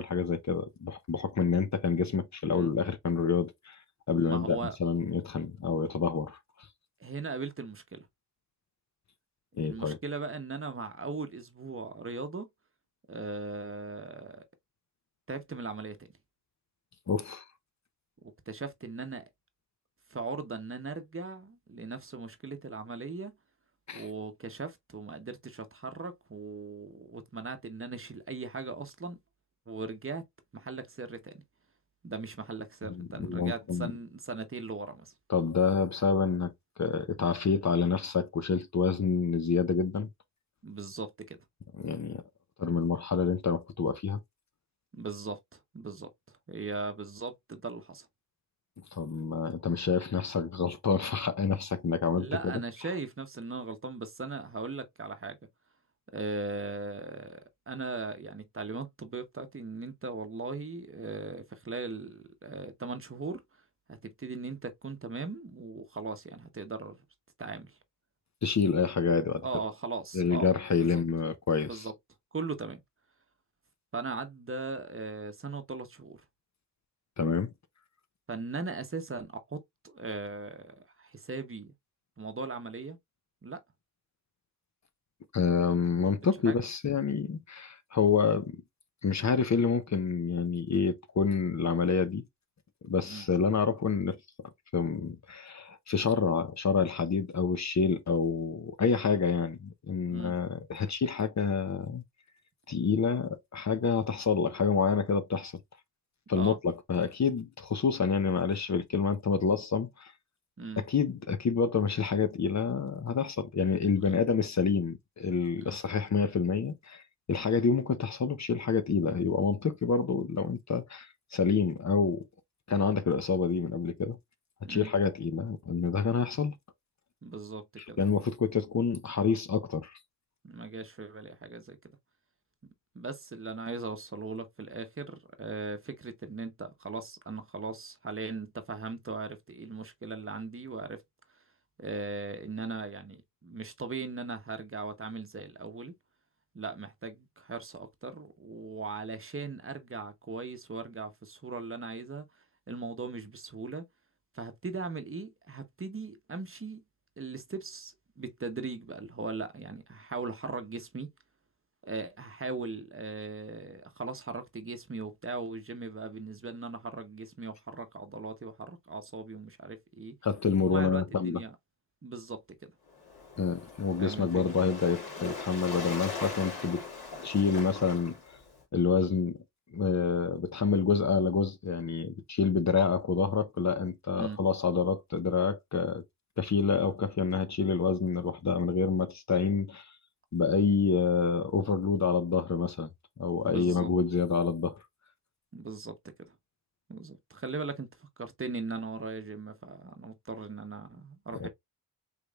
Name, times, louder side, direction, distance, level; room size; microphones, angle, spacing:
voice 1, 0.0-3.8 4.1-6.4 9.6-10.0 17.1-17.4 23.9-24.0 32.9-33.9 35.3-36.5 36.8-40.1 41.8-42.2 42.6-44.2 48.9-52.5 68.4-69.4 70.1-71.8 77.2-77.5 85.3-88.6 89.0-92.2 92.8-94.2 94.7-102.0 102.7-105.5 106.3-110.1 110.8-117.0 117.3-122.3 122.7-124.2 124.7-126.5 128.0-130.0 170.2-171.4 173.4-176.8 177.2-178.2 178.7-179.4 179.7-186.0 186.4-189.9 190.3-192.9 193.2-194.8 201.4-201.5, left 5 dB, 45° left, 0.6 m, -28 dB
voice 2, 4.2-4.8 7.0-8.1 9.6-12.5 13.1-14.4 15.3-16.1 18.5-19.2 20.1-23.3 23.9-29.2 29.7-30.2 30.5-31.4 32.0-35.1 40.6-41.4 44.9-48.1 52.1-55.4 56.1-63.4 63.9-67.0 67.4-67.8 69.4-70.5 70.8-71.0 71.7-71.9 72.3-72.8 73.9-76.2 78.3-81.7 82.2-83.0 83.4-83.6 86.4-86.6 93.1-93.3 100.1-100.4 106.3-106.6 110.6-110.9 114.0-114.2 115.6-115.8 124.6-124.9 127.2-128.0 130.4-131.8 132.9-141.0 141.8-145.9 146.5-152.3 152.7-153.8 154.3-156.8 157.2-161.1 161.8-170.2 170.7-171.5 172.0-172.4 174.0-174.7 184.1-184.4 193.4-193.9 195.5-196.3 196.9-201.5, right 4 dB, 30° right, 0.9 m, -39 dB
Waves surf, 172.9-178.6, left 5 dB, 65° left, 2.6 m, -40 dB
4.9 x 3.2 x 2.3 m
wide cardioid pair, 85°, 41 cm